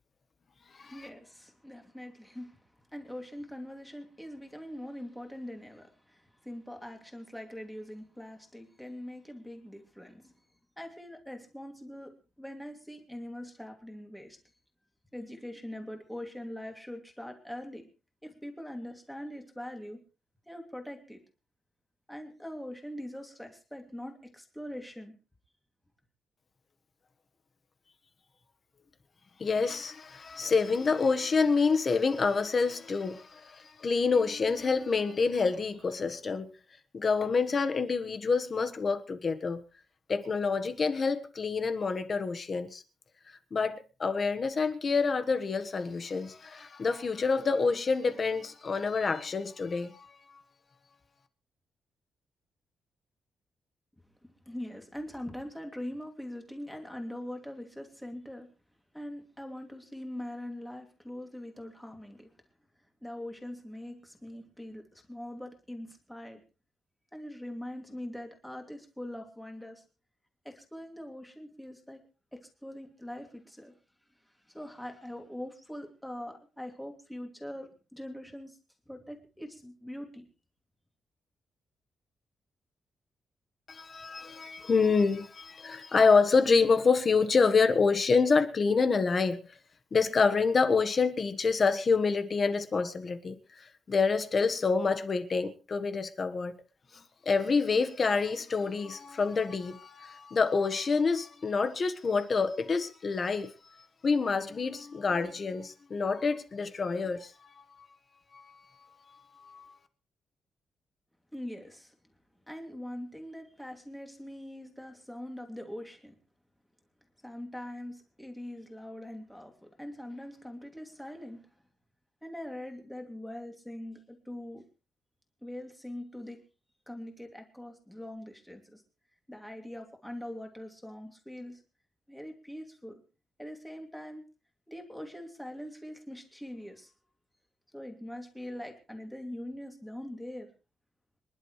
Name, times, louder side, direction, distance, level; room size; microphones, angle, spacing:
voice 1, 0.8-2.6 2.9-10.3 10.8-12.1 12.4-14.4 15.1-17.9 18.2-20.0 20.5-21.2 22.1-25.2 54.5-58.5 58.9-62.3 63.0-66.4 67.1-69.8 70.4-72.0 72.3-73.7 74.5-78.6 78.9-80.2 111.3-111.9 112.5-116.1 117.2-121.5 122.2-124.6 125.4-126.4 126.9-128.8 129.3-131.6 132.1-133.0 133.4-134.2 134.7-136.9 137.7-140.5, left 1 dB, 5° left, 2.7 m, -42 dB
voice 2, 29.4-36.5 36.9-39.6 40.1-42.8 43.5-50.1 83.7-89.4 89.9-96.5 97.2-103.5 104.0-107.3 108.3-108.6 109.4-109.7, left 4 dB, 35° left, 1.4 m, -27 dB
26.0 x 11.5 x 3.3 m
wide cardioid pair, 165°, 0 cm